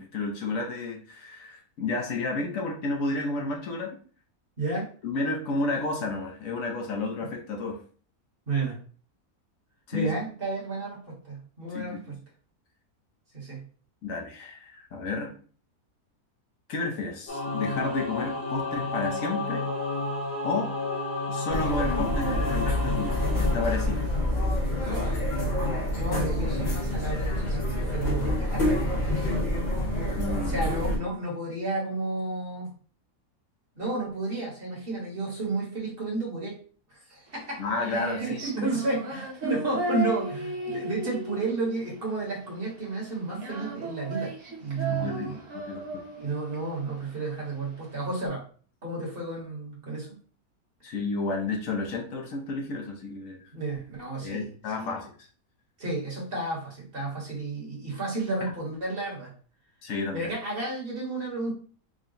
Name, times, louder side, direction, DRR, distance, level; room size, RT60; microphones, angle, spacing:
voice 1, 0.0-3.9 5.0-7.8 9.9-10.1 11.7-12.1 14.0-15.3 16.7-19.6 20.4-20.8 21.3-24.0 30.1-30.7 37.6-38.4 44.7-46.0 50.8-53.4 54.2-55.1 59.8-60.3, left 3 dB, 65° left, 1 dB, 1.1 m, -31 dB
voice 2, 8.5-8.8 9.9-12.2 13.3-13.6 24.9-25.3 26.0-29.2 30.4-32.7 33.8-36.6 36.9-37.6 37.9-44.3 44.6-45.4 46.2-48.4 48.8-50.2 53.5-54.5 54.8-54.9 55.8-59.3 60.1-61.5, right 2 dB, 40° right, -3 dB, 1.4 m, -32 dB
Singing / Musical instrument, 17.3-24.8, left 2 dB, 50° left, 1.4 m, -32 dB
sound 1, 21.5-31.0, left 1 dB, 35° left, 1.2 m, -27 dB
Female singing, 37.3-48.3, right 2 dB, 70° right, 1.4 m, -35 dB
3.8 x 2.2 x 3.9 m, 0.43 s
omnidirectional pair, 1.5 m